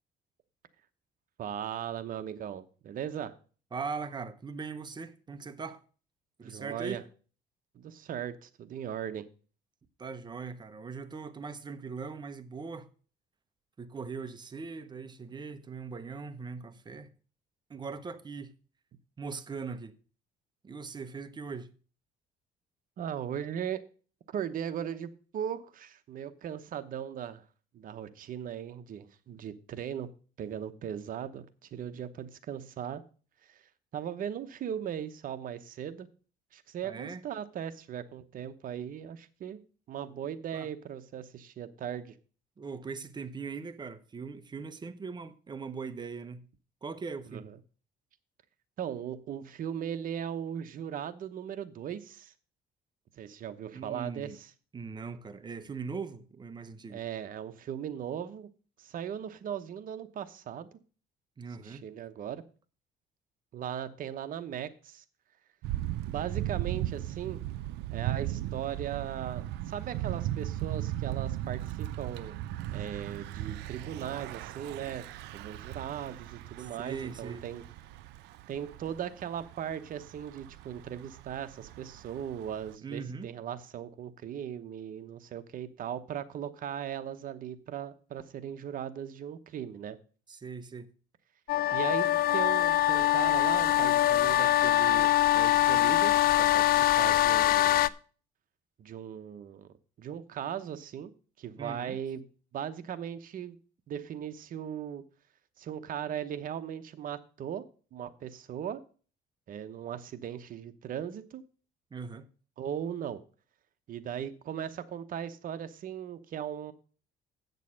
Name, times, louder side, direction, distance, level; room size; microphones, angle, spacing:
voice 1, 1.4-3.4 6.4-7.0 7.7-9.3 23.0-23.8 24.3-27.4 27.7-30.1 30.4-31.5 31.7-33.0 33.9-36.1 36.5-39.6 39.9-42.1 47.3-47.5 48.8-52.3 53.2-54.5 56.9-58.5 58.8-60.7 61.6-62.4 63.5-65.0 66.1-67.4 67.9-72.4 72.7-75.1 75.3-77.6 78.5-90.0 91.7-97.9 98.8-99.7 100.0-101.1 101.4-102.3 102.5-103.6 103.9-105.0 105.6-107.6 107.9-108.8 109.5-111.4 112.6-113.2 113.9-116.7, right 9 dB, 55° right, 1.0 m, -38 dB
voice 2, 3.7-5.8 6.4-7.0 10.0-12.9 13.8-17.1 17.7-18.5 19.2-20.0 20.6-21.7 36.8-37.2 40.1-40.2 40.5-40.7 42.6-46.5 46.8-47.5 53.7-54.4 54.7-57.0 61.4-61.9 76.6-77.4 82.8-83.3 90.3-90.9 101.6-102.0 111.9-112.3, right 5 dB, 25° right, 0.9 m, -40 dB
Thunder / Bicycle, 65.6-82.8, right 14 dB, 85° right, 0.5 m, -37 dB
sound 1, 91.5-97.9, left 14 dB, 60° left, 0.5 m, -23 dB
8.4 x 6.7 x 6.4 m
cardioid pair, 110°, 17 cm